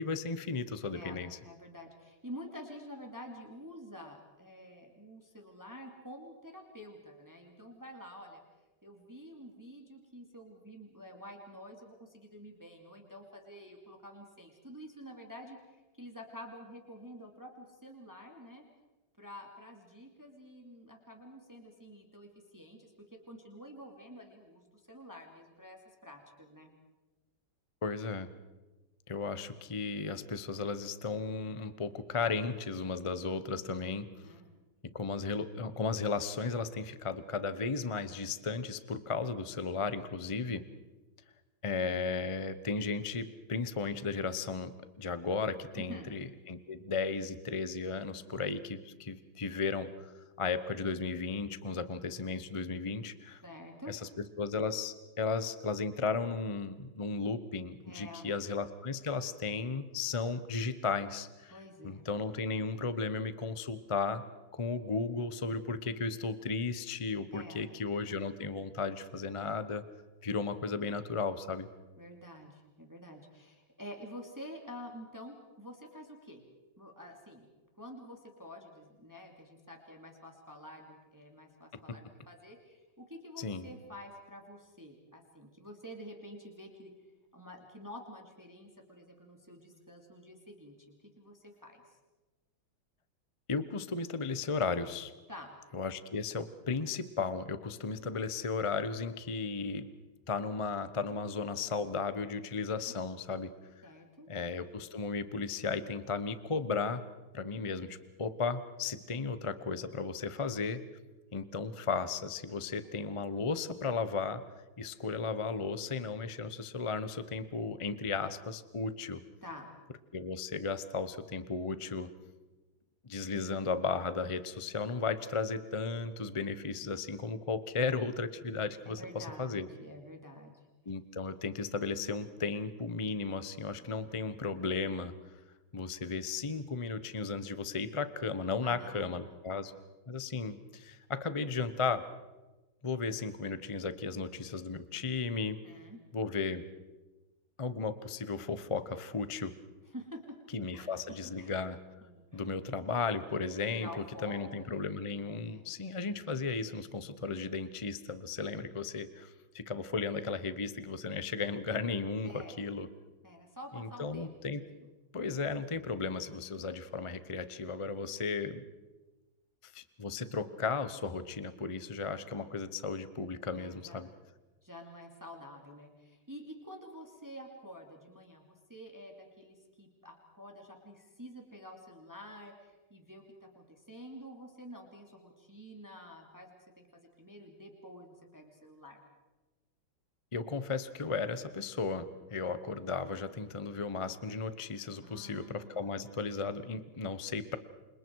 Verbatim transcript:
E vai ser infinita a sua É, dependência. é verdade. E muita gente, na verdade, usa, eh, o celular como terapeuta, né. Então vai lá: "Olha, eu vi um vídeo que se eu ouvir, eh, white noise eu vou conseguir dormir bem", ou então fazer eu colocar um incenso. Tudo isso, na verdade, que eles acabam recorrendo ao próprio celular, né, pra para as dicas e hum, acaba não sendo, assim, tão eficientes, porque continua envolvendo ali o uso do celular mesmo para essas práticas, né. Pois é. Eu acho que as pessoas elas estão um pouco carentes umas das outras também, Uhum. e como as relo como as relações elas têm ficado cada vez mais distantes por causa do celular inclusive, eh, tem gente, principalmente da geração de agora, que tem Uhum. entre entre dez e treze anos por aí, que que viveram a época de dois mil e vinte com os acontecimentos de dois mil e vinte, Certo. essas pessoas elas elas elas entraram num num looping de É. que as relações que elas têm são digitais. Pois é. Então não tem nenhum problema eu me consultar com o Google sobre o porquê que eu estou triste, o porquê É. que hoje eu não tenho vontade de fazer nada, virou uma coisa bem natural, sabe. Verdade, é verdade. Eh, e você, hã, então, você faz o quê? Vo assim, quando você pode diz né, que a gente sabe que é mais fácil falar do é mais fácil falar do que fazer, o que que você Sim. faz pra você, assim, que você de repente vê que uma que nota uma diferença, por exemplo, no seu descanso no dia seguinte, o que que você faz? Eu costumo estabelecer horários. Tá. Eu acho que esse é o principal. Eu costumo estabelecer horários em que tá numa tá numa zona saudável de utilização, sabe. Certo. Eh, eu costumo me policiar e tentar me cobrar pra mim mesmo, tipo: "Opa, se tem outra coisa pra você fazer, então faça. Se você tem uma louça pra lavar, escolha lavar a louça e não mexer no seu celular no seu tempo, entre aspas, 'útil'". Tá. Porque você gastar o seu tempo útil deslizando a barra da rede social não vai te trazer tantos benefícios assim como qualquer outra atividade que É você possa fazer. verdade, é verdade. Então eu tento estabelecer um tempo mínimo, assim, eu acho que não tem um problema você ver cinco minutinhos antes de você ir pra cama, não na Aham. cama no caso, mas assim: "Acabei de jantar, vou ver cinco minutinhos aqui as notícias do meu time, Uhum. vou ver alguma possível fofoca fútil que me faça desligar do meu trabalho", por Tirar o exemplo, que também não tem foco. problema nenhum. Sim, a gente fazia isso nos consultórios de dentista, você lembra que você ficava folheando aquela revista que você não ia chegar em lugar nenhum com É, aquilo. era só passar o Então não tempo. tem pois é, não tem problema se você usar de forma recreativa, agora você f você trocar a sua rotina por isso já acho que é uma coisa de saúde pública É mesmo, sabe. verdade, já não é saudável, né. E e quando você acorda de manhã, você é daqueles que acorda já precisa pegar o celular e ver o que que tá acontecendo ou você não, tem a sua rotina, faz o que você tem que fazer primeiro e depois você pega o celular? Eu confesso que eu era essa pessoa. Eu acordava já tentando ver o máximo de notícias o possível Ah. pra ficar o mais atualizado em não sei pra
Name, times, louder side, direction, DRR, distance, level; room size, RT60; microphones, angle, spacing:
voice 1, 0.0-1.3 27.8-28.3 29.1-34.3 34.8-40.6 41.6-53.4 53.9-61.6 61.8-64.2 64.5-69.8 70.2-71.7 83.4-83.7 93.5-95.1 95.7-99.9 100.3-103.5 104.3-107.0 107.3-110.8 111.3-114.4 114.8-119.2 120.1-122.1 123.0-129.7 130.9-135.1 135.7-139.7 140.1-142.1 142.8-145.6 146.1-146.6 147.6-149.5 150.5-151.8 152.3-153.9 154.2-162.9 163.7-164.6 165.1-168.6 169.6-174.1 190.3-197.6, left 4 dB, 30° left, 12 dB, 0.5 m, -35 dB
voice 2, 0.9-8.4 8.8-18.6 19.2-22.9 23.3-26.7 34.2-34.5 45.7-46.1 53.4-53.9 57.8-58.3 61.5-62.0 67.3-67.6 72.0-76.4 76.8-77.5 77.8-86.9 87.3-92.0 95.3-95.6 102.3-102.4 103.8-104.3 119.4-119.7 128.8-130.7 133.9-134.2 138.6-139.6 145.6-146.0 149.9-150.4 150.7-150.9 151.4-151.5 152.0-152.5 153.7-155.0 155.4-155.7 162.2-162.5 163.2-164.9 173.5-174.0 174.6-189.0 195.0-196.0, equal, 10° right, 2 dB, 2.6 m, -49 dB
29.0 x 26.0 x 4.7 m, 1.1 s
omnidirectional pair, 2.2 m